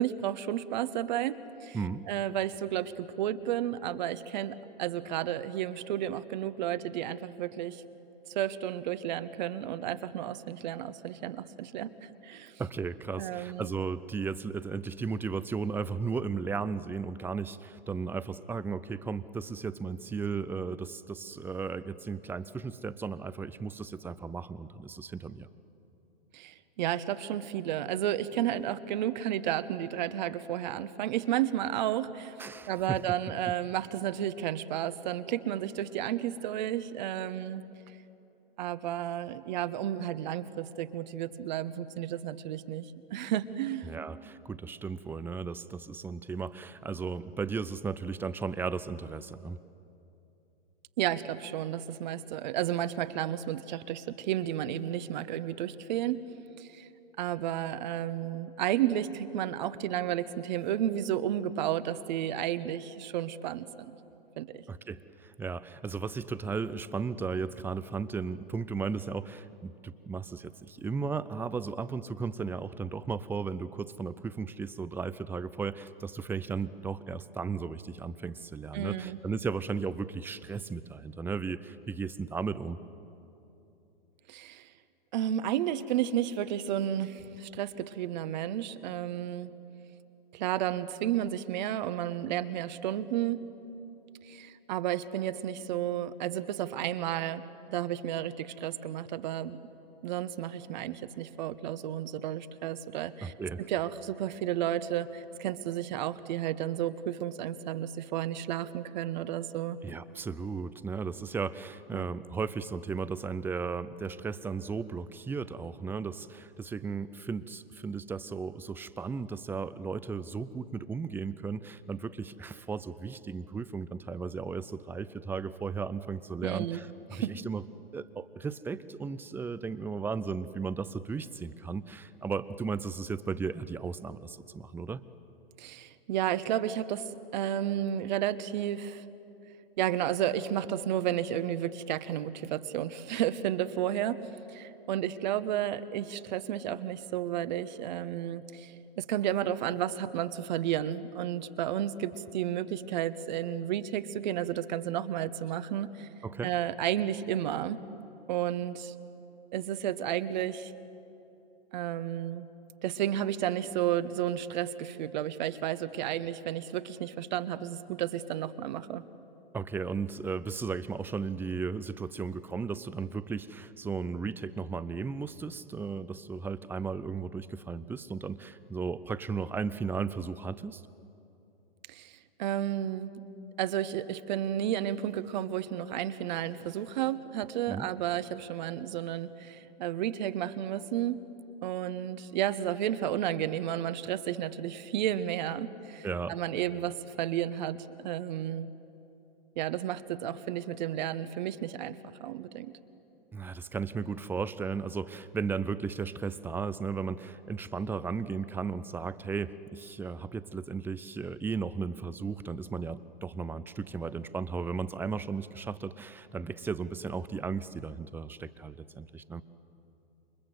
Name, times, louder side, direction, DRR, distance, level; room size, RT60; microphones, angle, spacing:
voice 1, 0.0-1.8 2.1-7.8 8.3-12.5 13.1-13.7 26.3-32.4 32.7-37.6 38.6-43.9 51.0-56.2 56.6-56.9 57.2-64.0 64.4-64.6 78.7-79.2 84.3-84.7 85.1-89.5 90.3-93.4 94.2-99.6 100.0-103.3 103.7-109.8 111.9-112.1 126.4-126.8 127.1-127.3 135.6-137.0 137.3-139.0 139.8-144.2 144.5-156.1 156.4-157.8 158.3-158.9 159.5-160.7 161.7-162.5 162.8-169.0 181.9-183.2 183.6-191.2 191.6-198.7 199.6-202.8, right 11 dB, 50° right, 13 dB, 1.2 m, -32 dB
voice 2, 1.7-2.1 12.6-25.5 32.4-33.0 43.8-49.6 64.7-82.8 103.2-103.6 109.8-127.6 127.9-135.0 156.2-156.5 169.5-180.8 187.7-187.9 196.0-196.4 203.3-219.4, right 5 dB, 5° right, 15 dB, 0.5 m, -35 dB
28.0 x 23.5 x 7.9 m, 2.9 s
hypercardioid pair, 120°, 29 cm